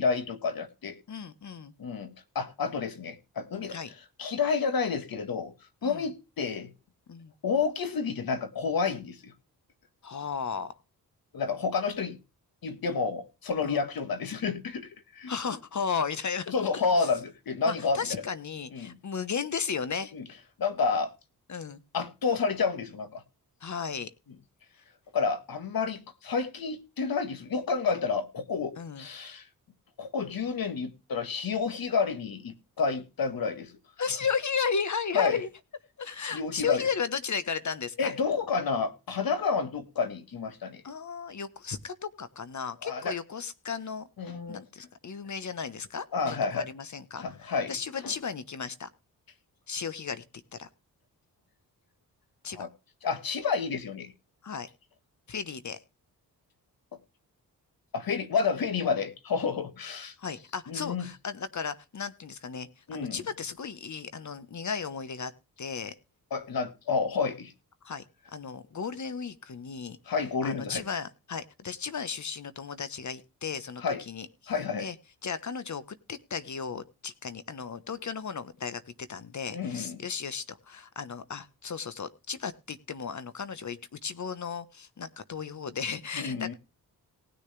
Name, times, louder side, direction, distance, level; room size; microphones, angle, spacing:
voice 1, 0.0-1.0 1.8-3.8 4.2-5.5 5.8-6.7 7.4-9.3 11.3-12.2 12.6-15.3 16.5-18.2 18.7-19.0 20.1-20.3 20.6-21.1 21.9-23.2 25.1-29.5 30.0-33.7 35.1-35.4 36.2-36.8 38.0-40.8 42.8-43.1 44.2-44.6 46.1-46.7 47.2-47.8 48.0-48.1 52.5-52.7 53.0-54.1 57.9-60.1 60.7-61.1 62.9-63.2 66.3-67.5 70.1-70.8 73.8-74.0 74.5-74.9 79.5-80.0 86.1-86.5, left 5 dB, 65° left, 1.7 m, -30 dB
voice 2, 1.1-1.7 3.7-3.9 5.8-6.1 7.1-7.3 10.0-10.7 13.6-13.8 15.3-16.5 17.0-17.1 17.6-20.1 21.5-21.8 23.6-24.1 28.8-29.1 34.0-35.5 36.0-38.1 40.8-44.1 44.5-48.9 49.7-50.2 50.5-50.7 52.4-52.7 54.4-54.7 55.3-55.8 60.2-65.3 65.6-65.9 67.8-70.0 70.4-74.9 75.2-86.5, left 6 dB, 50° left, 1.2 m, -35 dB
18.5 x 6.8 x 3.4 m
cardioid pair, 60°, 38 cm